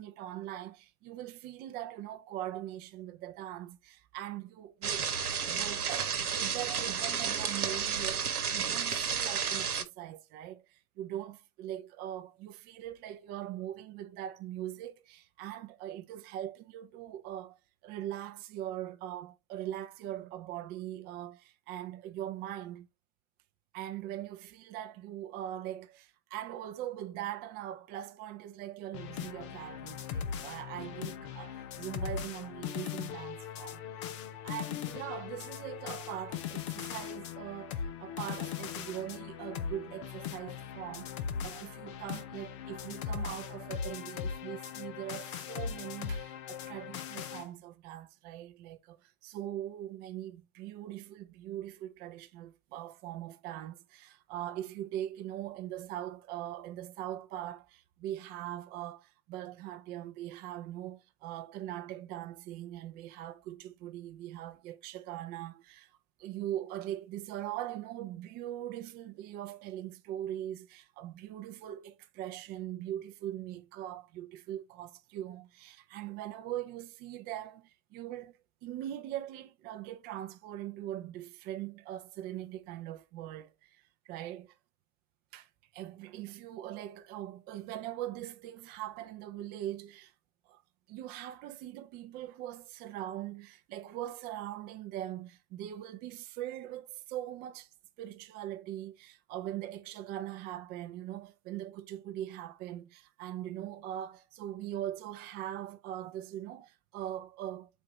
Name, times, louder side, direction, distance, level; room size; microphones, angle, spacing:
voice 1, 0.0-5.1 5.4-17.6 17.8-22.9 23.7-65.9 66.2-84.5 85.3-90.1 90.5-90.6 90.9-97.7 98.0-107.7, right 12 dB, 20° right, 0.6 m, -41 dB
sound 1, 4.8-9.8, right 7 dB, 90° right, 1.2 m, -32 dB
sound 2, 28.9-47.5, left 8 dB, 25° left, 0.4 m, -39 dB
7.6 x 4.5 x 3.5 m
hypercardioid pair, 120°, 44 cm